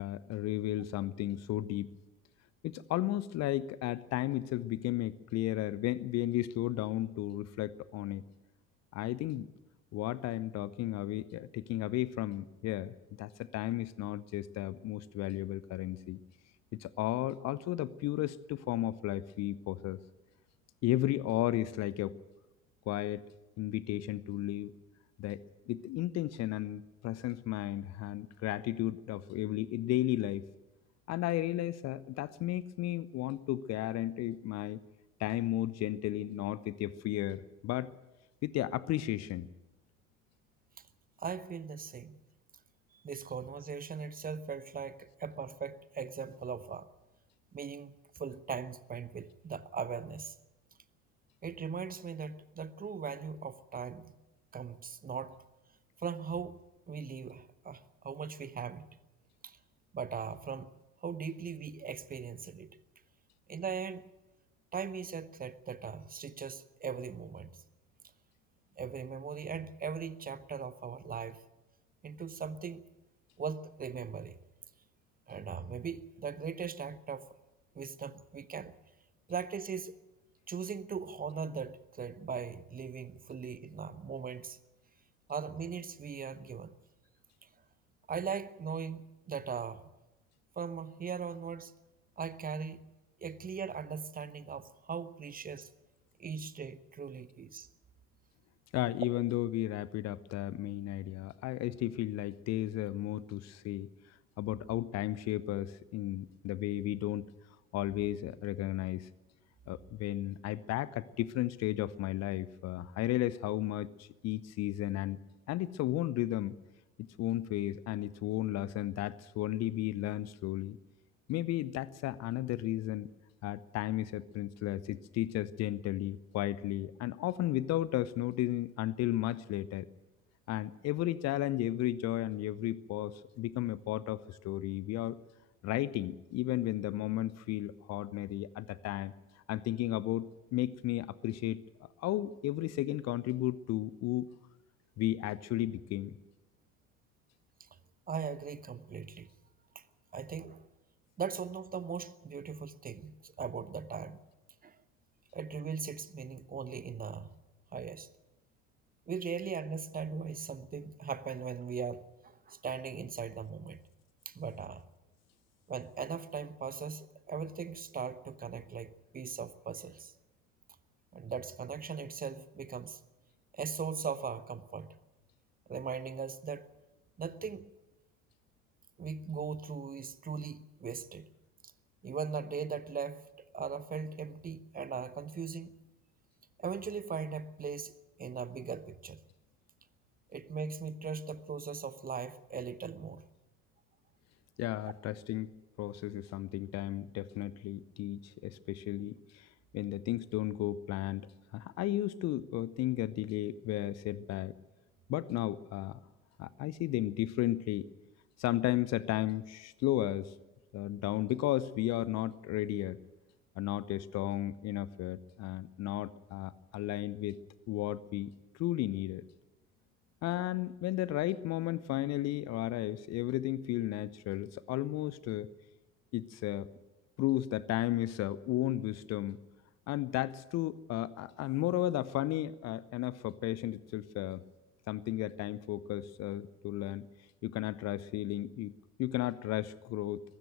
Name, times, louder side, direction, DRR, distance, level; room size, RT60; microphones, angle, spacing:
voice 1, 0.0-1.9 2.6-8.2 8.9-9.5 9.9-16.2 16.8-20.0 20.8-22.2 22.9-23.2 23.6-24.7 25.2-30.4 31.1-34.8 35.2-37.9 38.4-39.5 98.7-103.9 104.4-107.3 107.7-109.1 109.7-115.2 115.5-116.5 117.0-120.8 121.3-123.1 123.4-129.9 130.5-135.2 135.6-139.1 139.5-144.3 145.0-146.2 194.6-195.5 195.8-199.5 199.7-204.5 205.1-206.0 206.4-207.9 208.4-210.3 210.7-213.0 213.6-217.4 217.7-218.3 218.6-219.2 220.2-225.5 226.1-226.7 227.2-229.4 229.9-234.4 234.9-237.1 237.4-238.7 239.0-240.2, left 14 dB, 40° left, 19 dB, 0.8 m, -34 dB
voice 2, 41.2-42.2 42.9-46.9 47.5-50.4 51.4-54.1 54.5-55.4 56.0-56.6 56.9-58.9 59.4-59.6 59.9-60.7 61.0-62.7 63.5-64.0 64.7-67.6 68.8-71.4 72.0-72.8 73.4-74.3 75.3-77.3 77.7-78.7 79.3-80.0 80.5-84.6 85.3-86.7 87.4-87.5 88.1-89.9 90.6-91.7 92.2-92.9 93.2-95.7 96.2-97.7 147.6-147.7 148.1-149.3 149.7-149.8 150.1-150.7 151.2-154.2 154.6-154.8 155.3-157.3 157.7-158.1 159.1-163.8 164.2-164.8 165.7-170.1 171.1-173.0 173.5-175.0 175.7-176.7 177.2-177.7 179.0-181.3 181.6-181.7 182.0-183.3 183.5-185.8 186.6-187.9 188.2-189.2 190.3-193.2, right 6 dB, 20° right, 16 dB, 0.9 m, -39 dB
22.5 x 13.0 x 9.3 m, 1.0 s
figure-of-eight pair, 65°, 41 cm